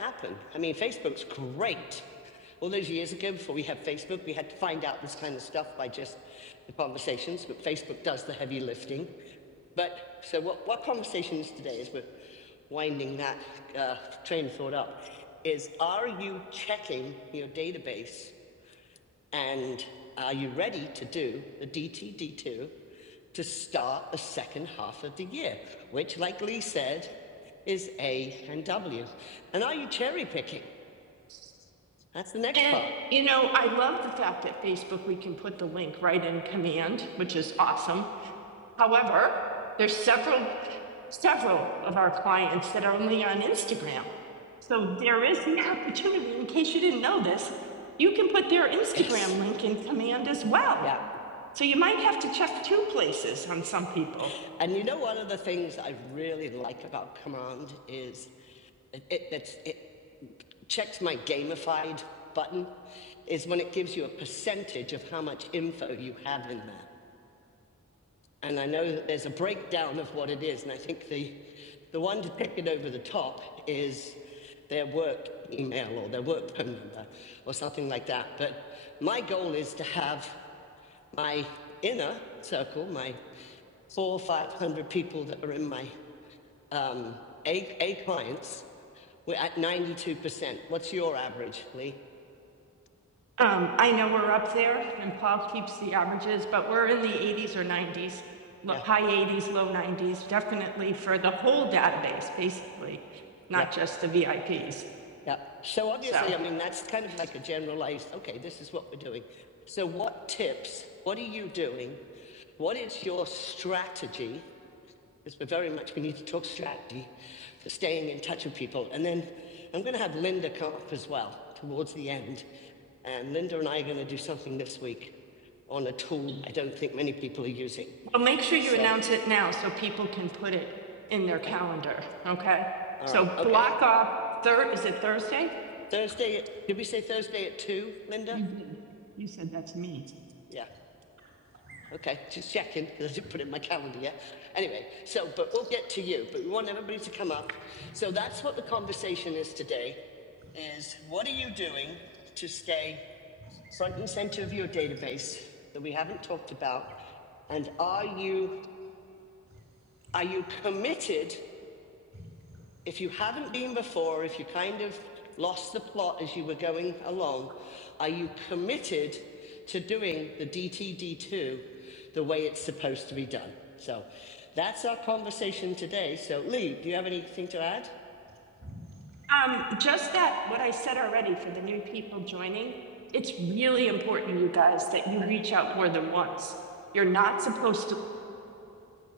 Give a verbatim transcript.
happen. I mean, Facebook's great. All those years ago, before we had Facebook, we had to find out this kind of stuff by just the conversations, but Facebook does the heavy lifting. But, so what, what conversation is today, as we're winding that uh, train of thought up, is are you checking your database and are you ready to do the D T D two to start the second half of the year, which, like Lee said, is A and W. And are you cherry picking? That's the next and, part. You know, I love the fact that Facebook, we can put the link right in command, which is awesome. However, there's several, several of our clients that are only on Instagram. So there is the opportunity, in case you didn't know this, you can put their Instagram yes. link in command as well. Yeah. So you might have to check two places on some people. And you know, one of the things I really like about Command is it, it, it's, it checks my gamified button, is when it gives you a percentage of how much info you have in there. And I know that there's a breakdown of what it is, and I think the, the one depicted over the top is their work email or their work phone number or something like that. But my goal is to have my inner circle, my four or five hundred people that are in my um, A, A clients, we're at ninety-two percent. What's your average, Lee? Um, I know we're up there, and Paul keeps the averages, but we're in the eighties or nineties, yeah. high eighties, low nineties, definitely for the whole database, basically, not yeah. just the V I Ps. Yeah, so obviously, so. I mean, that's kind of like a generalized, okay, this is what we're doing. So what tips, what are you doing? What is your strategy? Because we're very much, we need to talk strategy for staying in touch with people. And then I'm going to have Linda come up as well towards the end. And Linda and I are going to do something this week on a tool I don't think many people are using. Well, make sure you so, announce it now so people can put it in their calendar, okay? All so right, block okay. off, third, is it Thursday? Thursday, at, did we say Thursday at two, Linda? Mm-hmm. You said that's me. Yeah. Okay, just checking, because I didn't put it in my calendar yet. Anyway, so, but we'll get to you, but we want everybody to come up. So that's what the conversation is today, is what are you doing to stay front and center of your database that we haven't talked about, and are you, are you committed, if you haven't been before, if you kind of lost the plot as you were going along, are you committed to doing the D T D two the way it's supposed to be done? So that's our conversation today. So Lee, do you have anything to add? Um, just that, what I said already for the new people joining, it's really important, you guys, that you reach out more than once. You're not supposed to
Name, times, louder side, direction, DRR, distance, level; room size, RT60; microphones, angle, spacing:
voice 1, 0.0-9.4 9.8-18.3 18.7-18.8 19.3-19.9 20.2-27.1 27.7-30.7 32.1-32.9 48.9-49.4 50.8-51.0 54.2-59.7 60.2-60.3 60.7-62.1 62.3-66.8 68.4-75.2 75.5-80.4 81.1-83.6 83.9-86.0 86.7-87.2 87.4-88.6 89.0-91.9 98.7-98.8 103.5-103.7 105.3-114.4 115.3-121.4 121.6-122.7 123.0-125.1 125.7-127.9 128.6-128.9 131.5-131.6 133.0-133.7 135.9-136.4 136.7-138.4 140.5-140.7 142.0-149.9 150.5-152.0 152.4-153.0 153.7-157.1 157.5-158.6 160.1-161.4 162.9-165.0 165.4-173.5 173.8-177.9, left 5 dB, 30° left, 11 dB, 0.3 m, -34 dB
voice 2, 33.1-38.3 38.8-39.3 39.8-40.8 41.2-44.0 44.7-47.5 48.0-50.9 51.6-54.3 93.4-98.2 98.6-103.0 103.5-104.8 106.1-106.3 128.1-130.7 131.1-132.7 133.1-134.1 134.4-135.5 138.3-138.6 139.2-140.0 179.3-182.7 183.1-186.5 186.9-187.9, right 5 dB, 85° right, 7 dB, 0.5 m, -27 dB
voice 3, 141.2-142.0 147.7-148.0 150.4-150.9 153.4-154.0 154.4-154.9 156.0-156.1 157.5-157.6 159.5-159.6 160.0-160.2 162.1-163.1 178.6-179.6, equal, 50° right, -1 dB, 2.3 m, -49 dB
15.0 x 8.5 x 6.2 m, 2.9 s
head